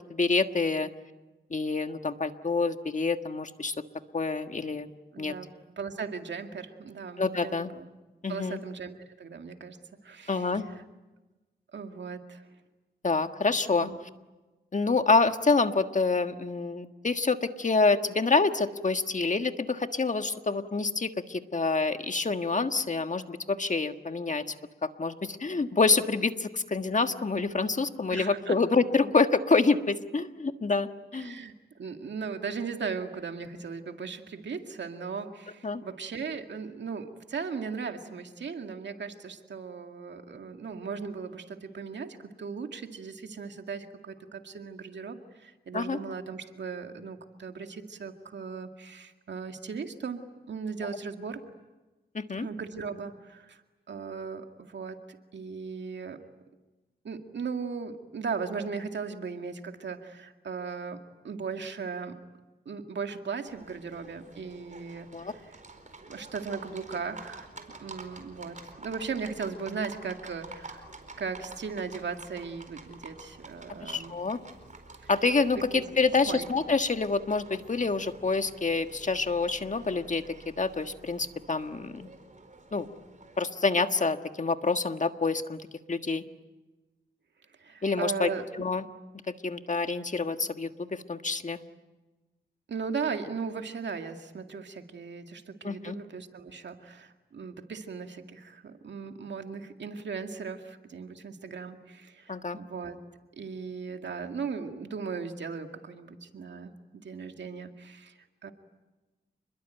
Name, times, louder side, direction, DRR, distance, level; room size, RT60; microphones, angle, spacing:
voice 1, 0.1-0.9 1.5-3.7 4.1-4.9 5.2-5.3 7.2-7.7 8.2-8.6 10.3-10.7 13.0-13.9 14.7-24.4 24.8-31.4 35.6-35.8 45.7-46.0 52.1-52.5 65.1-65.3 73.8-74.4 75.1-82.1 82.7-82.9 83.4-85.6 85.9-86.2 87.8-88.3 88.6-88.8 89.4-91.6 95.6-96.0 102.3-102.6, left 4 dB, 45° left, 8 dB, 1.6 m, -27 dB
voice 2, 5.1-7.9 8.3-9.8 10.0-10.7 11.7-12.5 13.8-14.0 28.1-28.6 31.1-51.4 52.4-53.6 53.9-56.2 57.0-61.0 61.2-62.2 62.7-65.6 66.1-67.5 67.8-70.9 71.2-74.1 75.0-75.1 75.5-75.9 76.2-76.5 87.6-88.5 92.7-103.0 103.4-108.5, right 5 dB, 85° right, 5 dB, 2.1 m, -37 dB
Livestock farm animals working animals, 63.5-83.4, right 3 dB, 45° right, 4.6 m, -49 dB
29.0 x 22.0 x 9.1 m, 1.1 s
cardioid pair, 70°, 18 cm